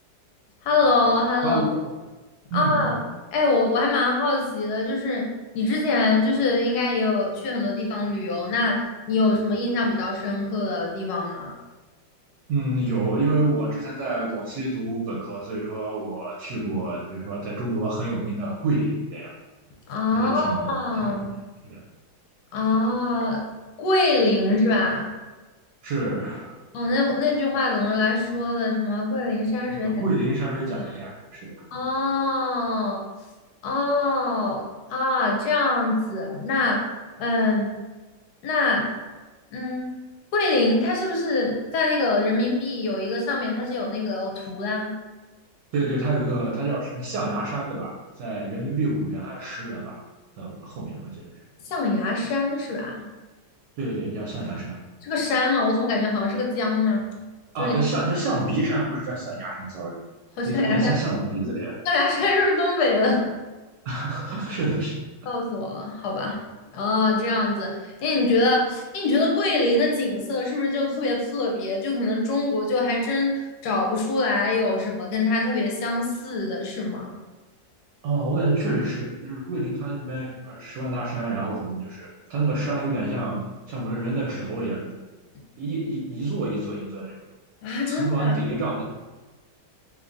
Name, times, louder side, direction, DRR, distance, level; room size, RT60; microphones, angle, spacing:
voice 1, 0.6-1.6 2.5-3.0 3.3-11.5 19.9-21.3 22.5-23.5 23.8-25.1 26.7-29.9 30.6-31.0 31.7-33.0 33.6-36.9 37.2-37.8 38.4-38.9 39.5-39.9 40.3-45.0 51.7-53.0 55.0-57.1 57.6-57.8 60.4-60.9 61.9-63.3 65.3-66.4 66.7-77.1 87.6-88.3, left 2 dB, 70° left, 0 dB, 1.2 m, -24 dB
voice 2, 1.4-1.8 2.5-3.0 12.5-19.3 20.1-21.1 21.6-21.8 25.8-26.5 29.7-31.5 45.7-50.0 50.4-51.3 53.8-54.8 57.5-59.9 60.4-61.8 63.8-65.0 78.0-83.4 83.7-84.9 85.6-87.2 87.8-88.8, right 2 dB, 75° right, -3 dB, 1.2 m, -28 dB
3.6 x 3.0 x 2.5 m, 1.2 s
omnidirectional pair, 1.9 m